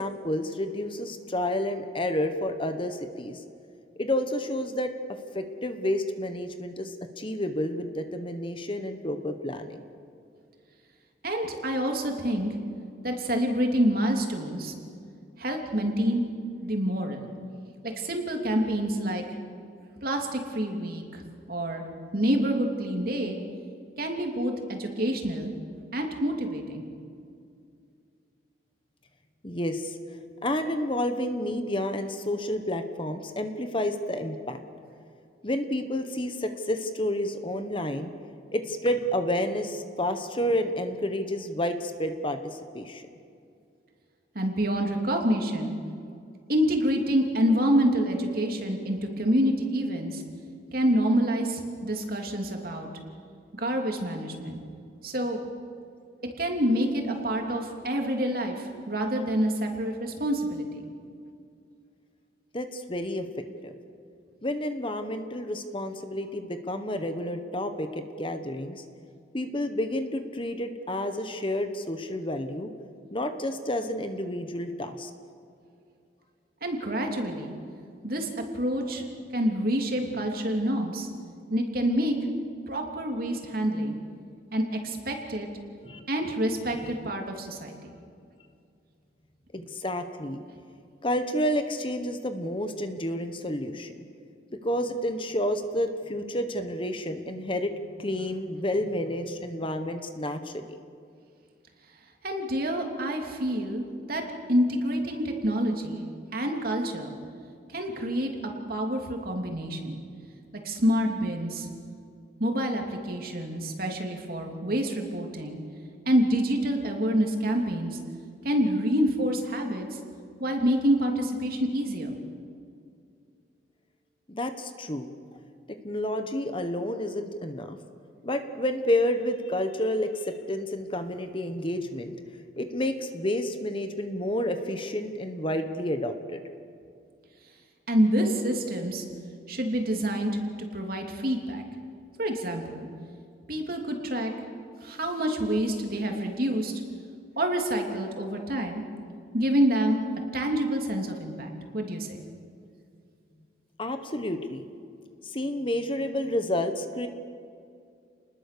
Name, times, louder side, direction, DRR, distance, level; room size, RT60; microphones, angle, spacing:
voice 1, 0.0-3.4 4.0-4.9 5.3-9.8 29.4-30.0 30.4-34.6 35.4-38.1 38.5-43.0 62.5-63.2 63.6-63.7 64.4-68.8 69.3-72.7 73.1-75.1 85.8-86.0 86.8-86.9 89.5-90.4 91.0-94.0 94.6-97.7 98.0-100.6 124.3-125.1 125.8-127.8 128.2-132.1 132.6-136.4 153.8-154.6 155.2-157.1, left 1 dB, 30° left, 8 dB, 1.3 m, -30 dB
voice 2, 11.2-12.5 13.0-14.7 15.4-16.2 16.6-17.3 17.8-19.2 20.0-21.2 21.5-21.8 22.1-23.4 24.0-25.5 25.9-26.8 44.3-45.8 46.5-50.2 50.7-52.9 53.6-54.6 55.0-55.4 56.4-60.8 76.6-77.6 78.0-79.0 79.3-81.1 81.5-82.1 82.7-84.0 84.5-85.5 86.1-87.7 102.2-103.8 104.1-104.2 104.5-106.1 106.3-107.1 107.7-108.3 108.7-110.0 110.6-111.7 112.4-115.6 116.1-118.0 118.4-120.0 120.4-122.2 137.9-139.0 139.5-140.3 140.7-141.6 142.2-142.9 143.5-144.3 144.8-146.7 147.4-148.8 149.3-150.0 150.3-152.2, equal, 55° right, 2 dB, 3.0 m, -27 dB
29.5 x 20.5 x 6.9 m, 2.4 s
head